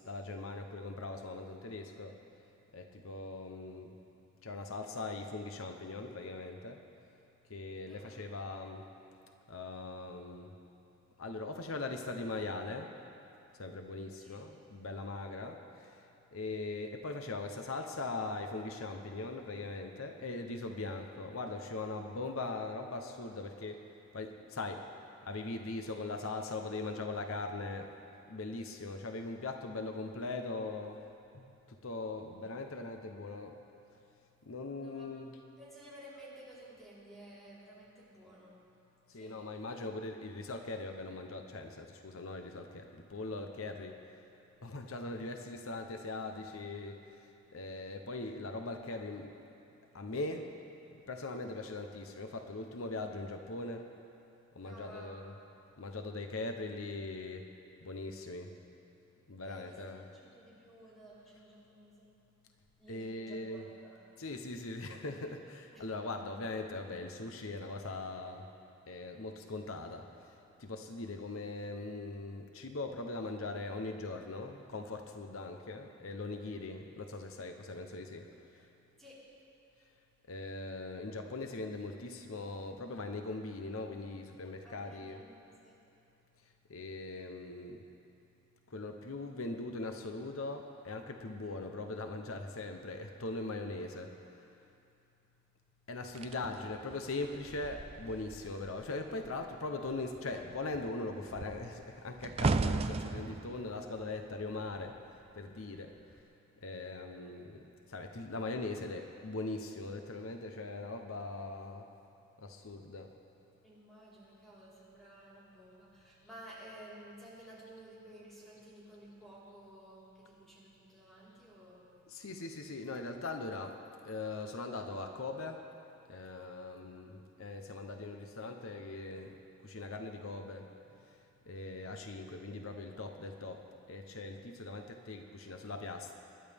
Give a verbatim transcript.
dalla Germania oppure compravo solamente un tedesco. È tipo, c'è una salsa ai funghi champignon praticamente, che le faceva, uh, allora o faceva la rista di maiale, sempre buonissima, bella magra, e, e poi faceva questa salsa ai funghi champignon praticamente e il riso bianco. Guarda, usciva una bomba, una roba assurda, perché poi sai, avevi il riso con la salsa, lo potevi mangiare con la carne, bellissimo, cioè avevi un piatto bello completo, tutto veramente veramente buono. Non... penso di avere in mente cosa intendi, è veramente buono. Sì, no, ma immagino pure il riso al curry, vabbè, non mangiato, cioè nel senso, scusa, no, il riso al curry, il pollo al curry, ho mangiato da diversi ristoranti asiatici, eh, poi la roba al curry a me personalmente piace tantissimo. Io ho fatto l'ultimo viaggio in Giappone, ho mangiato, ho mangiato dei curry lì buonissimi, veramente. E... sì, sì, sì, sì. Allora guarda, ovviamente vabbè, il sushi è una cosa eh, molto scontata. Ti posso dire come mh, cibo proprio da mangiare ogni giorno, comfort food anche, e l'onigiri, non so se sai cosa, penso di sì. Sì. Eh, in Giappone si vende moltissimo, proprio vai nei combini, no? Quindi i supermercati. Sì. E, mh, quello più venduto in assoluto e anche il più buono proprio da mangiare sempre è tonno e maionese. È una stupidaggine, è proprio semplice, buonissimo però, cioè poi tra l'altro proprio tonno, in, cioè volendo uno lo può fare anche a casa, cioè prendi il tonno, la scatoletta, riomare, per dire, ehm, sai, metti la maionese ed è buonissimo, letteralmente c'è cioè, una roba assurda. Immagino, cavolo, sembra una bomba, ma ehm, sei anche andato in uno di quei ristorantini con il cuoco che ti cucina tutto davanti o? Sì, sì, sì, sì, no, in realtà allora eh, sono andato a Kobe. Eh, siamo andati in un ristorante che cucina carne di Kobe eh, a cinque, quindi proprio il top del top, e c'è il tizio davanti a te che cucina sulla piastra,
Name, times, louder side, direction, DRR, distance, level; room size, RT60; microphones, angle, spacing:
voice 1, 0.0-2.2 2.7-3.9 4.4-6.8 7.5-8.8 9.5-10.5 11.2-12.9 13.6-15.9 16.3-23.8 24.1-24.8 25.2-27.9 28.3-31.0 31.3-31.5 31.8-33.6 34.5-35.4 39.1-44.0 44.6-47.0 47.5-49.3 49.9-50.5 51.1-53.8 54.6-55.4 55.8-57.4 57.8-58.5 59.3-60.1 62.9-63.7 64.2-68.5 68.9-70.0 70.6-78.3 80.3-85.3 86.7-87.8 88.7-94.1 95.9-104.9 105.3-105.9 106.6-107.6 107.9-111.9 112.4-113.1 122.1-125.6 126.1-129.4 129.6-130.7 131.5-136.1, left 3 dB, 80° left, 5 dB, 0.9 m, -40 dB
voice 2, 7.9-8.3 14.2-14.4 34.7-35.1 35.6-38.5 39.1-39.3 54.6-55.3 59.4-59.9 60.2-62.1 62.8-64.0 65.7-66.0 79.0-79.3 84.6-85.8 96.2-96.6 113.6-121.8, right 1 dB, ahead, -10 dB, 4.3 m, -54 dB
sound 1, 96.2-98.9 99.2-99.5 99.9-105.2 105.9-106.2, right 3 dB, 30° right, 0.3 m, -37 dB
26.0 x 11.0 x 3.5 m, 2.7 s
head